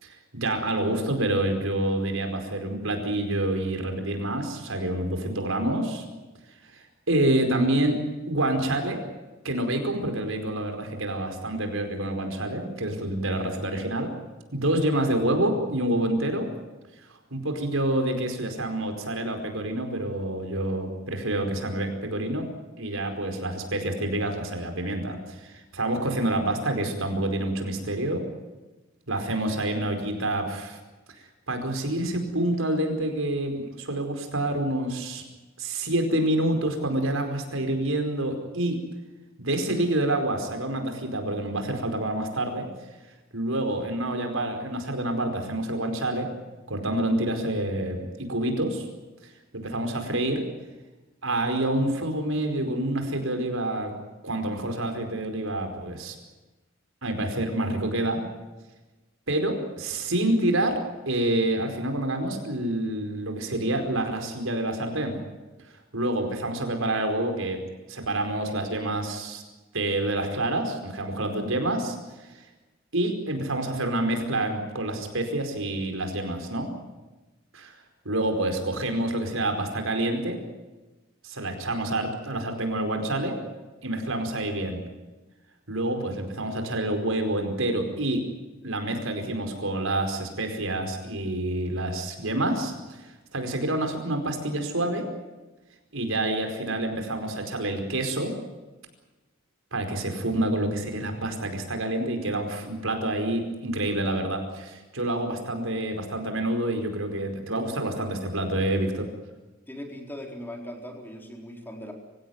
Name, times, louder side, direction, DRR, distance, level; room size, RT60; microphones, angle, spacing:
voice 1, 0.0-6.0 6.7-8.0 8.3-9.0 9.4-14.1 14.5-16.5 17.3-22.5 22.8-28.2 29.1-30.8 31.1-35.2 35.6-38.8 39.4-42.7 43.3-46.3 46.7-48.8 49.5-50.5 51.2-53.9 54.2-56.1 57.0-58.3 59.3-60.8 61.1-65.2 65.9-67.6 67.9-69.4 69.7-72.4 72.9-76.7 77.5-77.7 78.0-80.4 81.2-83.4 83.8-84.8 85.7-88.2 88.6-95.1 95.9-98.3 99.7-109.1, right 1 dB, 80° right, 5 dB, 4.9 m, -27 dB
voice 2, 109.7-111.9, equal, 10° left, 2 dB, 4.2 m, -39 dB
25.0 x 16.5 x 9.5 m, 1.1 s
head